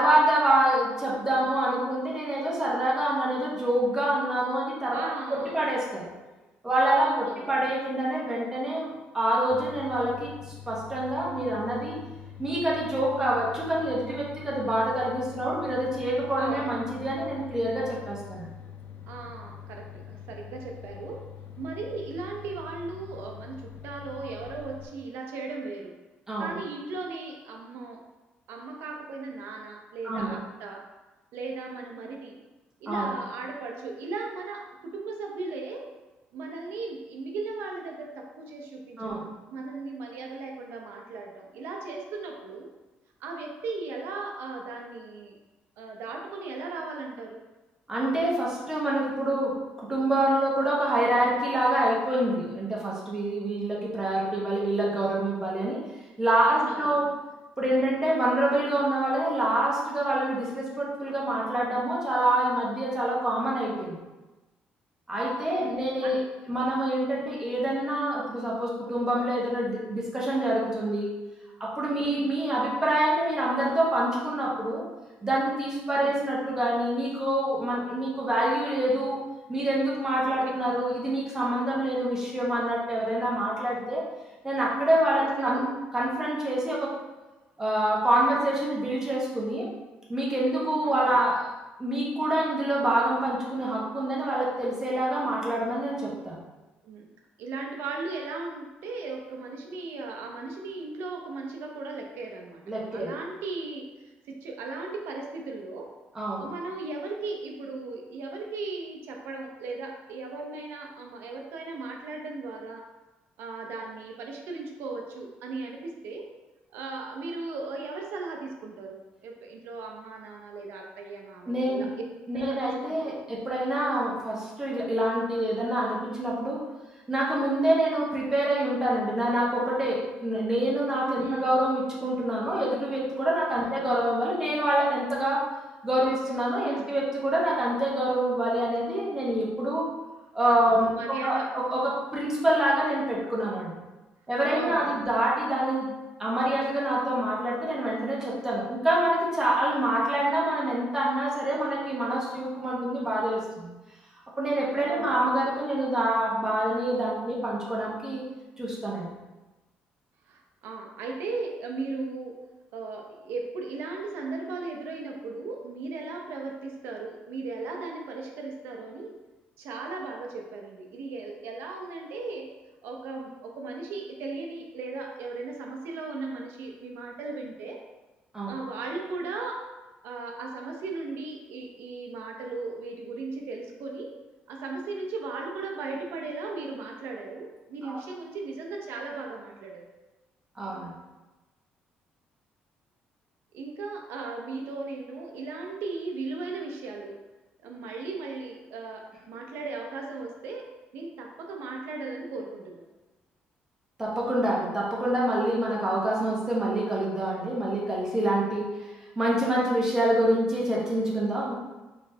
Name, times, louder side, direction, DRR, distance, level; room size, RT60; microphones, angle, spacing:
voice 1, 0.0-5.0 5.3-6.1 6.6-10.3 10.7-12.0 12.4-18.5 26.3-26.6 30.0-30.4 32.9-33.2 39.0-39.2 47.9-55.8 56.2-57.1 57.6-64.0 65.1-66.2 66.5-71.1 71.6-74.8 75.2-79.2 79.5-84.1 84.4-85.7 85.9-86.9 87.6-89.7 90.1-91.4 91.8-96.4 102.7-103.1 106.1-106.5 121.5-121.9 122.3-126.6 127.1-135.4 135.8-139.9 140.3-143.8 144.3-153.7 154.4-158.2 158.6-159.1 178.3-178.5 187.8-188.0 190.6-191.0 204.0-208.9 209.2-211.5, right 1 dB, 15° right, -5 dB, 1.0 m, -26 dB
voice 2, 4.9-5.6 7.0-7.5 13.1-13.5 16.4-16.7 19.1-21.2 21.6-25.9 26.4-28.0 28.5-30.8 31.3-32.4 32.8-35.9 36.3-42.7 43.2-45.4 45.8-47.4 56.4-57.0 65.5-65.7 66.0-66.2 72.0-72.3 75.9-76.2 80.2-80.5 85.2-85.7 90.8-91.2 96.8-97.1 97.4-102.6 102.9-103.9 104.3-105.9 106.4-112.8 113.4-116.2 116.7-121.9 122.3-123.2 131.2-131.5 133.6-133.9 136.6-136.9 140.8-141.5 144.5-145.0 154.9-155.1 160.3-162.3 162.7-169.2 169.6-172.5 172.8-177.8 178.5-179.6 180.0-184.1 184.5-189.8 193.5-197.2 197.6-200.7 200.9-202.9, right 3 dB, 80° right, 1 dB, 0.7 m, -37 dB
sound 1, 9.5-24.9, left 9 dB, 50° left, 0.4 m, -44 dB
3.9 x 3.3 x 2.8 m, 1.1 s
cardioid pair, 150°, 4 cm